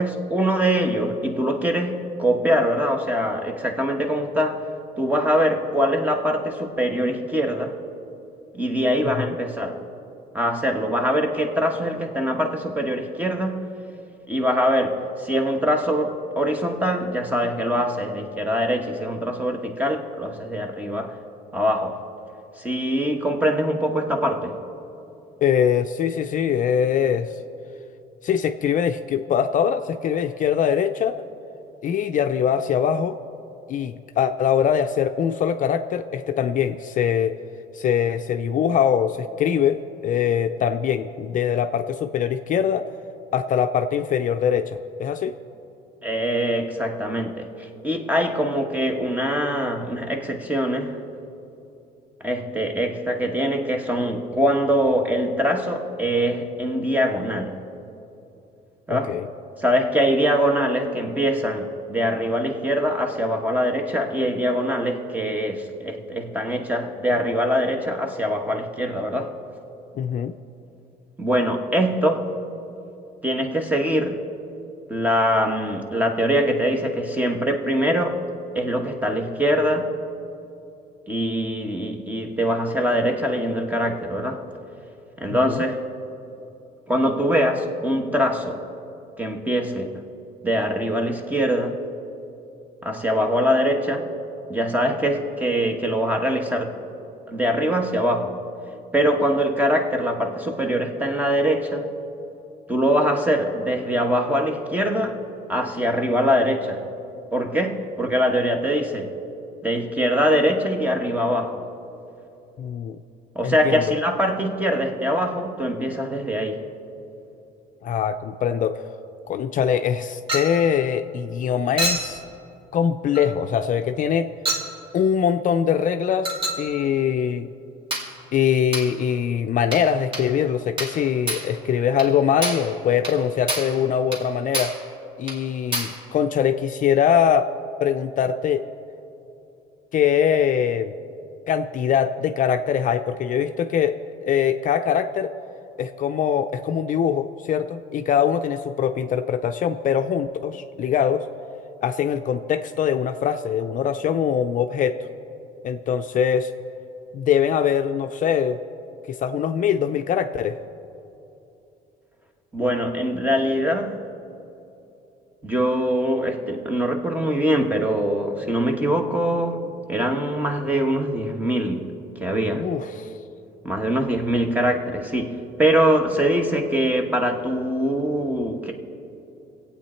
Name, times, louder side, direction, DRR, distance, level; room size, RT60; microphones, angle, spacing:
voice 1, 0.0-4.6 5.0-7.7 8.5-9.8 10.3-13.6 14.3-21.1 21.5-22.0 22.6-24.5 46.0-51.0 52.2-57.6 58.9-59.1 59.6-69.3 71.2-72.3 73.2-74.2 74.9-78.2 78.5-79.9 81.1-84.4 85.2-85.8 86.9-88.6 89.2-90.0 90.4-91.8 92.8-94.1 94.5-96.7 97.3-98.4 98.9-101.9 102.7-105.2 105.5-106.8 107.3-109.1 109.6-111.6 113.3-116.6 162.5-164.0 165.4-169.6 169.9-171.9 172.2-172.7 173.6-178.7, equal, 10° right, 4 dB, 1.4 m, -23 dB
voice 2, 25.4-27.3 28.2-31.1 31.8-33.1 33.7-37.4 37.7-42.9 43.3-45.3 58.9-59.3 69.9-70.4 85.5-85.6 112.6-113.0 113.4-113.8 117.8-118.8 119.3-122.2 122.7-124.3 124.9-127.5 128.3-134.7 135.2-137.5 137.8-138.6 139.9-140.9 141.5-144.0 144.2-145.3 145.8-151.2 151.8-155.0 155.6-156.5 157.1-158.6 159.1-160.6 172.5-173.1, left 8 dB, 50° left, 8 dB, 0.5 m, -22 dB
Chink clink, 120.3-120.6 121.8-122.1 123.1-123.3 124.5-124.7 126.2-126.7 127.9-128.1 128.7-128.9 129.7-129.9 130.1-130.3 130.8-131.0 131.3-131.5 132.0-132.1 132.4-132.7 133.0-133.2 133.5-133.8 134.1-134.3 134.5-134.8 135.3-135.4 135.7-136.0, right 1 dB, 30° right, 2.5 m, -27 dB
23.5 x 8.6 x 4.4 m, 2.8 s
cardioid pair, 110°, 17 cm